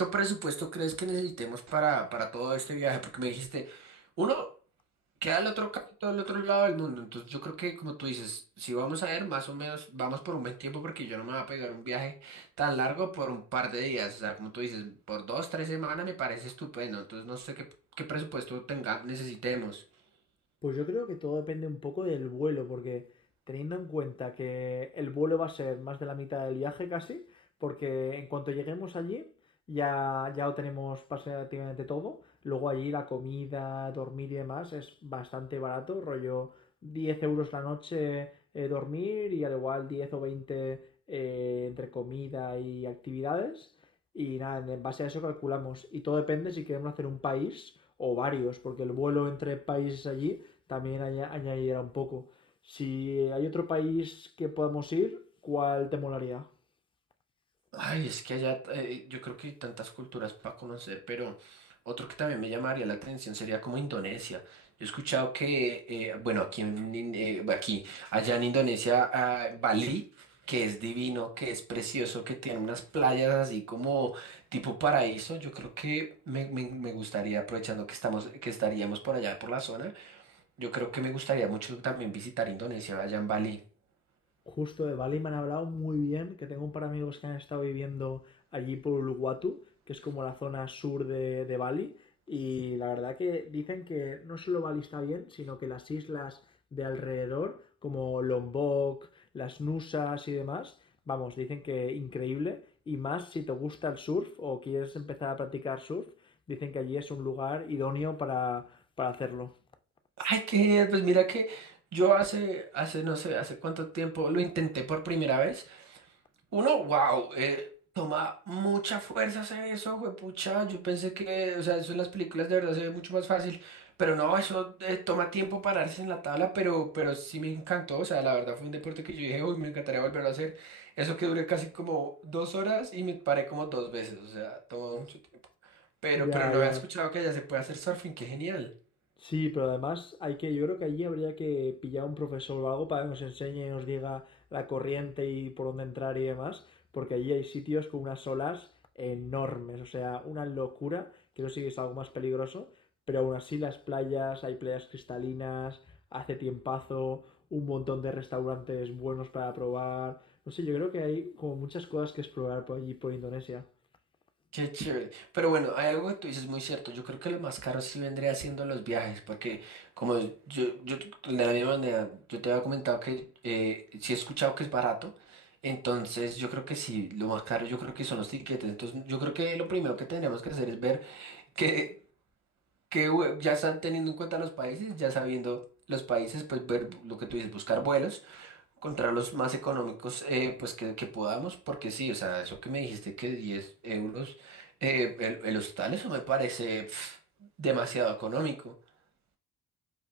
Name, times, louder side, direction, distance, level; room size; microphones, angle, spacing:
voice 1, 0.0-4.5 5.2-17.6 18.0-19.8 57.7-80.2 80.6-83.6 110.2-116.0 116.5-117.7 118.0-135.2 136.0-138.7 164.5-181.9 182.9-185.6 185.9-197.2 197.6-198.7, right 4 dB, 65° right, 0.8 m, -31 dB
voice 2, 20.6-23.1 23.5-29.3 29.7-43.7 44.1-47.7 48.0-52.3 52.6-56.5 84.5-96.4 96.7-100.8 101.1-109.6 136.2-136.9 139.2-148.7 149.0-152.7 153.1-155.8 156.1-163.7, left 4 dB, 20° left, 0.3 m, -34 dB
4.3 x 2.4 x 2.3 m
cardioid pair, 90°, 30 cm